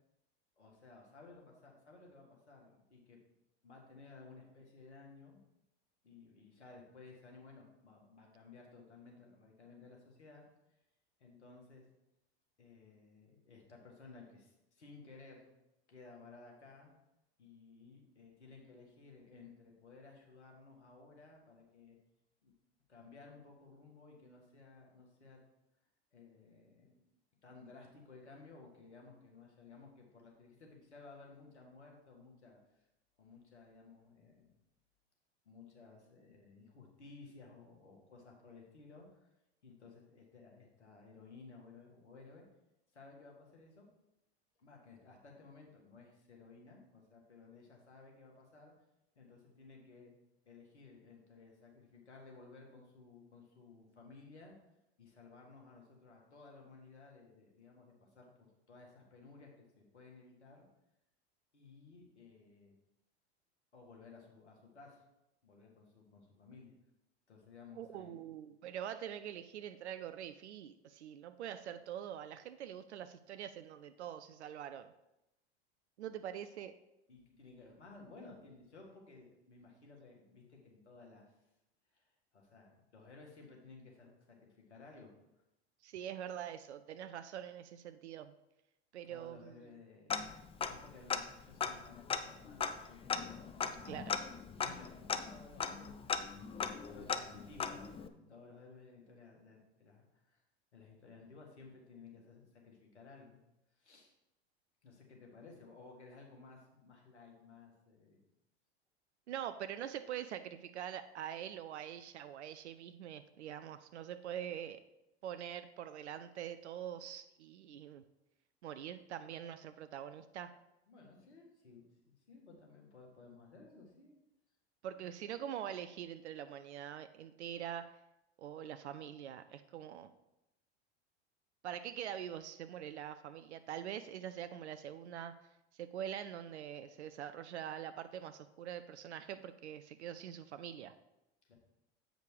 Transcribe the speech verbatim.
o sea, sabe lo que pasa, sabe lo que va a pasar y que va a tener alguna especie de daño y, y ya después de ese año, bueno, va, va a cambiar totalmente, radicalmente la sociedad. Entonces, eh, esta persona que sin querer queda varada acá y eh, tiene que elegir entre poder ayudarnos ahora para que cambiar un poco el rumbo y que no sea, no sea eh, tan drástico el cambio, o que digamos que no haya, digamos que por la inteligencia artificial va a haber mucha muerte o mucha, o mucha digamos, eh, muchas eh, injusticias o, o cosas por el estilo, y entonces esta, esta heroína o, o héroe sabe que va a pasar eso, va, que hasta este momento no es heroína, o sea, pero ella sabe que va a pasar, entonces tiene que elegir entre sacrificarle, volver con su, con su familia y salvarnos a nosotros, a toda la humanidad, de, de, digamos, de pasar por todas esas penurias que se pueden evitar, y eh, o volver a su, a su casa, volver con su, con su familia. Entonces, digamos, uh, pero va a tener que elegir entre algo re difícil, no puede hacer todo. A la gente le gustan las historias en donde todos se salvaron, ¿no te parece? Y tiene que más, bueno, yo porque me imagino que, viste que en todas las, o sea, los héroes siempre tienen que sacrificar algo. Sí, es verdad eso, tenés razón en ese sentido, pero... No, de... Claro. Todos los héroes de la historia, de, de, la, de las historias antiguas siempre tienen que sacrificar algo. No sé qué te parece, o querés algo más, más light, más... Eh... No, pero no se puede sacrificar a él o a ella o a ella misma, digamos. No se puede poner por delante de todos y morir también nuestro protagonista. Bueno, sí, sí, sí, pues también podemos hacer eso, sí. Porque si no, ¿cómo va a elegir entre la humanidad entera o la familia? Es como... ¿Para qué queda vivo si se muere la familia? Tal vez esa sea como la segunda secuela en donde se desarrolla la parte más oscura del personaje porque se quedó sin su familia. Claro.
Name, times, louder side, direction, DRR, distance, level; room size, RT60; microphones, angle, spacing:
voice 1, 0.6-3.2 3.6-5.4 6.0-10.5 11.2-11.9 12.6-15.5 15.9-16.9 17.4-22.0 22.4-22.5 22.9-25.4 26.1-27.0 27.4-32.9 33.2-34.5 35.5-39.3 39.6-42.4 42.9-43.9 44.6-48.7 49.2-50.1 50.5-54.5 55.0-60.6 61.5-62.8 63.7-65.0 65.4-66.7 67.3-68.2 77.1-81.5 81.9-85.1 89.0-90.3 90.6-94.1 94.6-97.8 98.1-100.4 100.7-103.4 103.7-104.1 104.8-108.2 120.9-124.2 141.4-141.6, left 4 dB, 85° left, 0 dB, 1.9 m, -57 dB
voice 2, 67.7-74.9 76.0-76.8 85.8-88.3 88.9-89.7 93.8-94.1 109.3-114.8 115.2-118.0 118.6-120.5 124.8-128.0 128.4-130.1 131.6-135.3 135.7-140.9, right 10 dB, 85° right, 11 dB, 0.5 m, -44 dB
Tick-tock, 90.1-90.8 91.1-91.2 91.6-98.1, left 6 dB, 15° left, 0.5 m, -38 dB
8.2 x 5.1 x 4.7 m, 0.90 s
hypercardioid pair, 85°, 33 cm